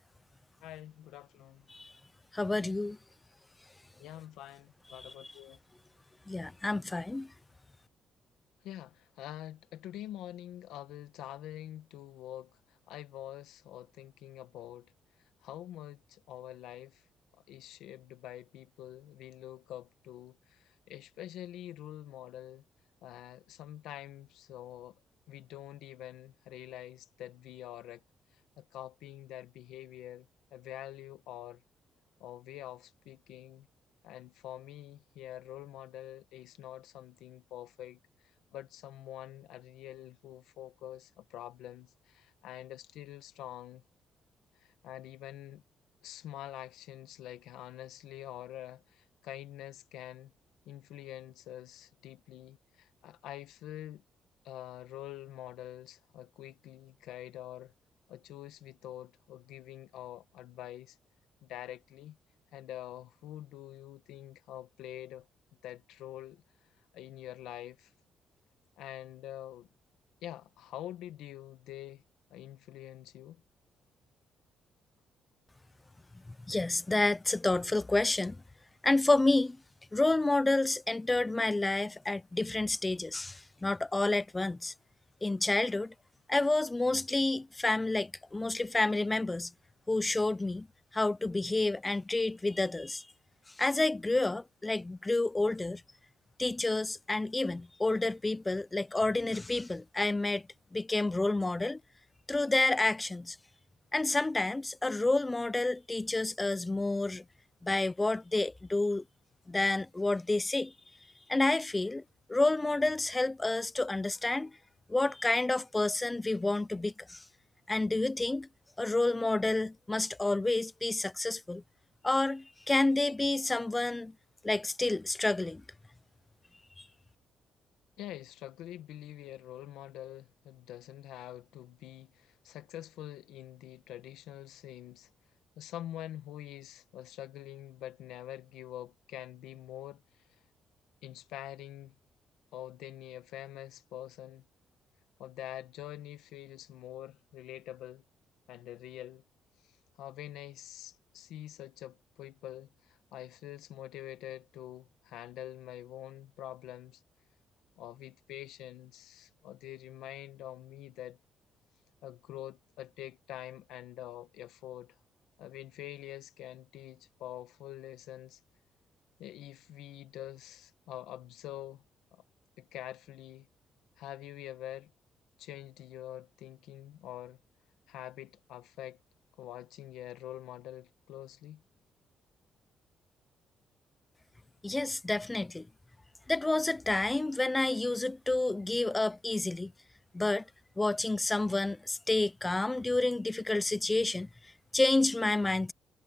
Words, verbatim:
Hi, good afternoon. How are you? Yeah, I'm fine. What about you? Yeah, I'm fine. Yeah, uh, t- today morning I will traveling to work. I was uh, thinking about how much our life is shaped by people we look up to, especially role model. Uh, sometimes so we don't even realize that we are uh, uh, copying their behavior, a value, or or way of speaking. And for me, a role model is not something perfect, but someone a real who focus on problems and still strong, and even small actions like honestly or uh, kindness can influence us deeply. i I feel uh, role models uh, quickly guide or uh, choose without uh, giving our advice directly. And uh, who do you think uh, played that role in your life? And uh, yeah, how did you they influence you? Yes, that's a thoughtful question. And for me, role models entered my life at different stages, not all at once. In childhood, I was mostly fam like mostly family members who showed me how to behave and treat with others. As I grew up, like grew older, teachers and even older people like ordinary people I met became role model through their actions. And sometimes a role model teaches us more by what they do than what they say. And I feel role models help us to understand what kind of person we want to become. And do you think a role model must always be successful, or can they be someone like still struggling? Yeah, I strongly believe a role model doesn't have to be successful in the traditional sense. Someone who is uh, struggling but never give up can be more inspiring or than a famous person, or that journey feels more relatable and real. Uh, when I s- see such a people, I feel motivated to handle my own problems or with patience, or they remind of me that a growth uh, take time and uh, effort. Uh, when failures can teach powerful lessons, uh, if we does uh, observe uh, carefully. Have you ever changed your thinking or habit affect watching a role model closely? Yes, definitely. That was a time when I used to give up easily, but watching someone stay calm during difficult situation changed my mindset.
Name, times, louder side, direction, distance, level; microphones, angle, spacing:
voice 1, 0.6-1.7 4.0-5.6 8.6-14.9 15.4-17.0 17.5-22.6 23.0-24.9 25.3-28.0 28.6-31.6 32.2-33.7 34.0-38.0 38.5-43.8 44.6-45.6 46.0-50.3 50.7-54.0 54.4-57.7 58.1-61.0 61.4-62.2 62.5-65.3 65.6-66.4 66.9-67.9 68.8-69.7 70.2-72.0 72.3-73.4 128.0-135.1 135.6-140.0 141.0-141.9 142.5-144.4 145.2-148.0 148.5-149.2 150.0-157.0 157.8-161.2 162.0-164.9 165.4-168.4 169.2-171.8 172.1-172.2 172.6-173.5 174.0-174.9 175.4-177.4 177.9-179.0 179.4-181.6, left 13 dB, 90° left, 1.5 m, -46 dB
voice 2, 2.3-3.0 5.0-5.1 6.3-7.3 76.5-78.4 78.8-79.6 79.9-84.7 85.2-85.9 86.3-89.5 89.9-90.7 90.9-93.0 93.6-95.8 96.4-100.4 100.7-101.8 102.3-103.4 103.9-107.2 107.6-109.0 109.5-110.7 111.3-112.0 112.3-114.5 114.9-117.2 117.7-118.5 118.8-121.6 122.0-124.1 124.4-125.6 184.6-185.7 186.3-189.7 190.1-190.4 190.8-194.3 194.7-195.7, left 2 dB, 15° left, 0.6 m, -29 dB
cardioid pair, 90°, 0 cm